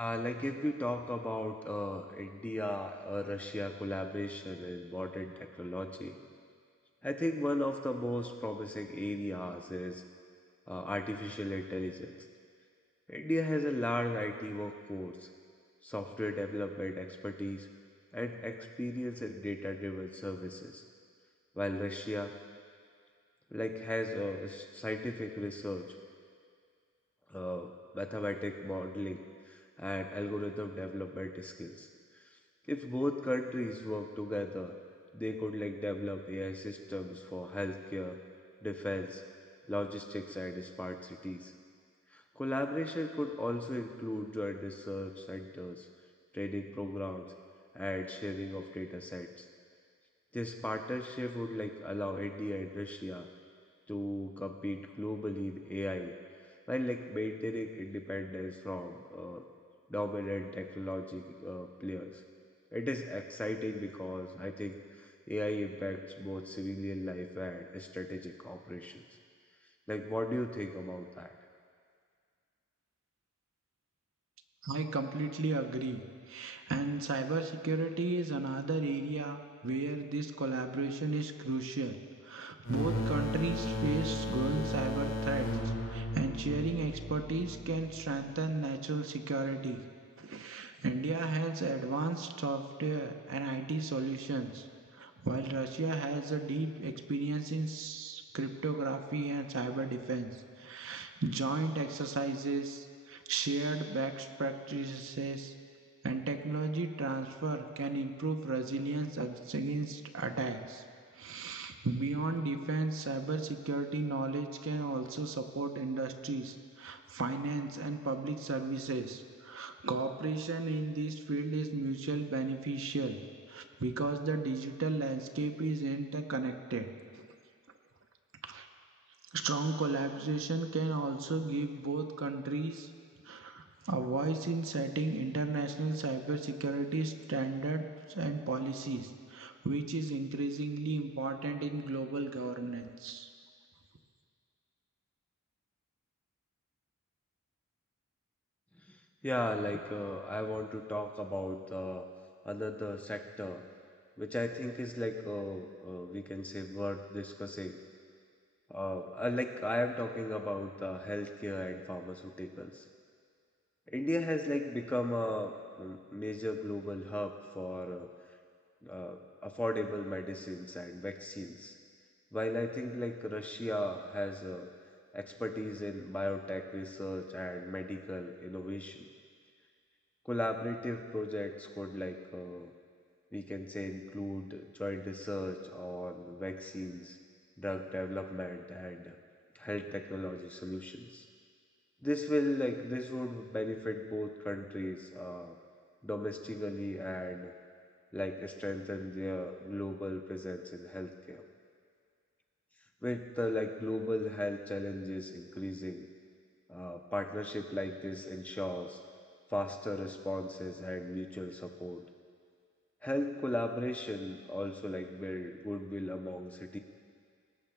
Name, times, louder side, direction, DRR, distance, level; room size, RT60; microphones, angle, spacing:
voice 1, 0.0-6.2 7.0-10.0 10.7-12.1 13.1-15.3 15.8-17.7 18.1-20.8 21.6-22.3 23.5-25.9 27.3-31.9 32.2-32.4 32.7-34.7 35.1-38.2 38.6-39.2 39.7-41.5 42.1-45.9 46.3-47.2 47.7-49.5 50.3-53.3 53.9-56.1 56.7-59.5 59.9-62.2 62.7-69.1 69.9-71.3 148.9-152.0 152.4-153.7 154.2-157.8 158.7-162.9 163.9-168.1 168.8-171.8 172.3-174.7 175.1-179.1 180.2-182.7 183.3-187.2 187.6-189.2 189.5-191.3 192.0-195.6 196.0-197.5 198.1-201.4 203.0-206.1 206.7-209.0 209.5-212.1 213.0-216.8, left 1 dB, 5° left, 4 dB, 0.5 m, -37 dB
voice 2, 74.6-76.0 76.3-82.0 82.2-85.5 85.9-89.8 90.2-94.7 95.0-105.5 106.0-110.8 111.1-123.2 123.5-126.9 127.1-127.3 128.4-128.7 129.3-132.9 133.3-143.3, right 3 dB, 65° right, 7 dB, 0.8 m, -34 dB
sound 1, 82.6-88.1, left 1 dB, 70° left, 1.6 m, -35 dB
21.0 x 18.5 x 2.3 m, 2.1 s
head